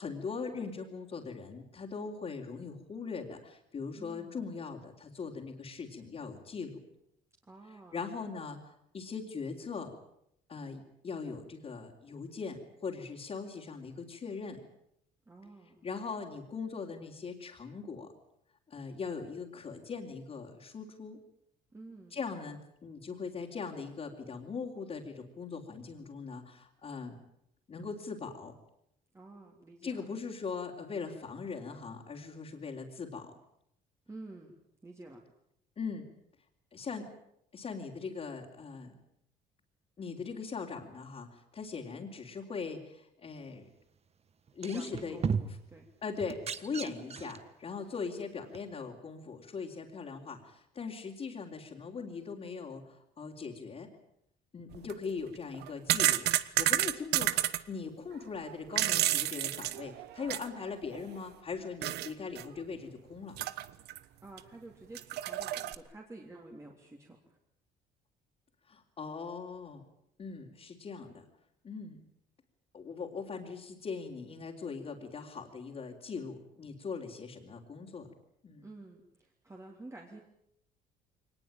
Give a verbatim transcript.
很多认真工作的人，他都会容易忽略的，比如说重要的他做的那个事情要有记录，哦，然后呢，一些决策，呃，要有这个邮件或者是消息上的一个确认，哦，然后你工作的那些成果，呃，要有一个可见的一个输出，嗯，这样呢，你就会在这样的一个比较模糊的这种工作环境中呢，呃，能够自保。哦，理解了。这个不是说呃为了防人哈，而是说是为了自保。嗯，理解了。嗯，像像你的这个呃，你的这个校长呢哈，他显然只是会呃临时的，对，呃对，敷衍一下，然后做一些表面的功夫，说一些漂亮话，但实际上的什么问题都没有呃解决，嗯，你就可以有这样一个记录。我不太清楚你空出来的这高年级的这个岗位，他又安排了别人吗？还是说你离开了以后这位置就空了？啊，他就直接取消掉了，就他自己认为没有需求。哦，嗯，是这样的，嗯，我我我反正是建议你应该做一个比较好的一个记录，你做了些什么工作。嗯，嗯，好的，很感谢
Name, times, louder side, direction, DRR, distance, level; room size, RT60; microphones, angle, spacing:
voice 1, 0.0-6.8 7.6-9.9 10.5-14.6 15.6-18.1 18.7-21.2 22.1-27.2 27.7-28.5 29.8-33.3 35.8-36.1 36.7-37.1 37.5-39.0 40.0-43.7 44.5-45.2 46.0-53.9 54.5-63.4 68.7-69.8 70.2-71.2 71.6-72.0 72.7-78.1 78.4-78.7, left 5 dB, 35° left, -3 dB, 3.6 m, -40 dB
voice 2, 4.0-4.4 7.5-8.0 15.3-15.8 21.7-22.2 29.1-30.1 34.1-34.5 34.8-35.2 44.7-45.9 64.2-67.2 78.6-80.2, right 2 dB, 15° right, 0 dB, 3.3 m, -50 dB
sound 1, 44.5-45.7 46.2-47.5 48.5-48.6, right 6 dB, 40° right, 1.4 m, -35 dB
sound 2, 54.7-54.9 55.5-57.6 58.5-60.6 60.9-61.0 61.8-62.1 62.4-62.5 63.4-64.0 64.4-64.5 65.0-65.8, right 14 dB, 80° right, 1.2 m, -30 dB
23.5 x 20.0 x 9.0 m, 0.76 s
cardioid pair, 110°, 17 cm